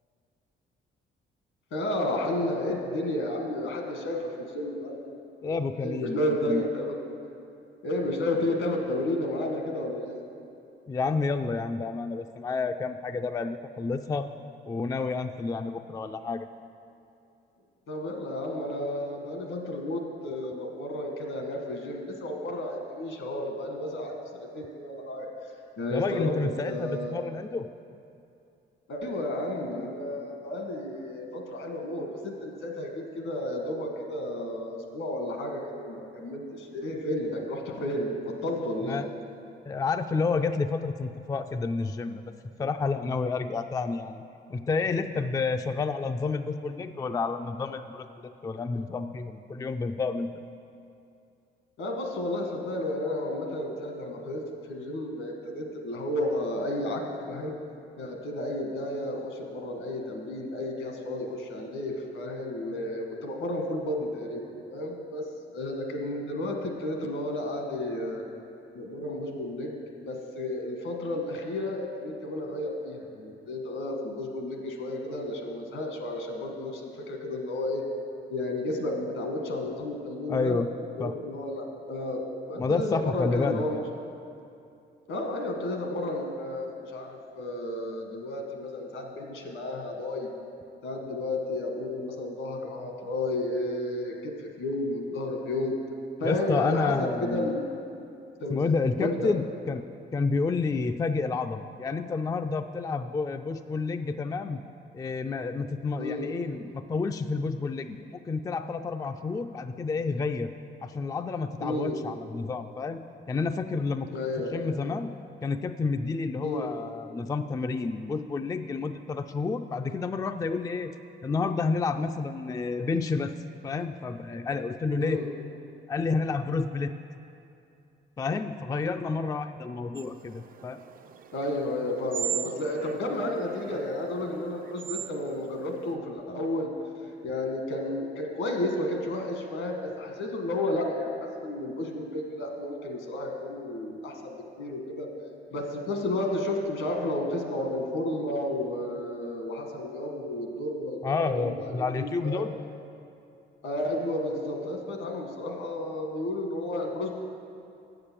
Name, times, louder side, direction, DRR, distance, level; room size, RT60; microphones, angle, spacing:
voice 1, 1.7-5.0 5.4-5.5 5.8-7.0 7.8-10.2 17.9-25.3 25.8-26.4 26.6-27.2 28.9-39.0 51.8-57.6 58.0-68.3 68.7-77.9 78.3-80.6 81.0-83.8 85.1-90.3 90.8-95.8 96.2-97.7 98.4-98.6 99.0-99.4 106.0-106.4 111.6-112.2 114.1-114.8 116.4-116.8 125.0-125.3 131.3-136.7 137.2-145.1 145.5-152.5 153.6-157.1, left 1 dB, 75° left, 2 dB, 1.5 m, -32 dB
voice 2, 5.4-6.7 10.9-14.3 14.7-16.5 25.9-27.7 38.8-39.1 39.7-42.3 42.6-44.2 44.5-50.3 80.3-80.7 81.0-81.1 82.6-83.8 96.2-97.5 98.5-99.8 100.1-104.6 104.9-110.5 110.8-113.0 113.3-114.1 114.5-115.1 115.4-121.0 121.2-123.3 123.6-125.2 125.9-126.9 128.2-130.8 136.3-136.4 151.0-152.5, left 4 dB, 20° left, 8 dB, 0.3 m, -30 dB
sound 1, 130.0-135.9, right 9 dB, 45° right, 0.4 m, -39 dB
7.8 x 6.8 x 7.4 m, 2.6 s
cardioid pair, 90°, 20 cm